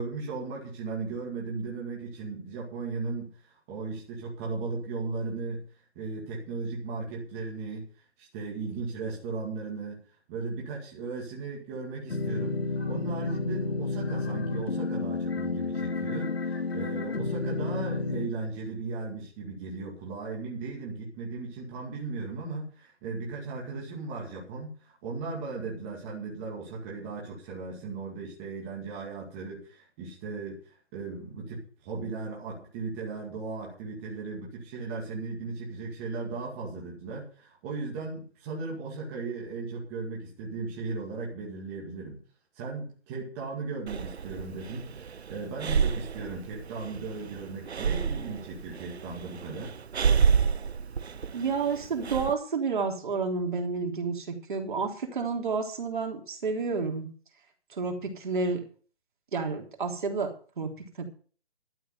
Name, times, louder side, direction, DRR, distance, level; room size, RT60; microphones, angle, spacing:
voice 1, 0.0-7.8 8.2-10.0 10.3-12.6 12.9-42.2 42.5-49.7, right 4 dB, 15° right, -2 dB, 2.2 m, -37 dB
sound 1, 12.1-18.3, left 3 dB, 65° left, 2.3 m, -31 dB
Breathing, 43.9-52.3, right 6 dB, 70° right, 0.9 m, -29 dB
voice 2, 51.3-57.1 57.7-58.6 59.3-61.0, right 4 dB, 45° right, 2 dB, 3.4 m, -30 dB
12.5 x 6.9 x 7.9 m, 0.42 s
hypercardioid pair, 170°, 33 cm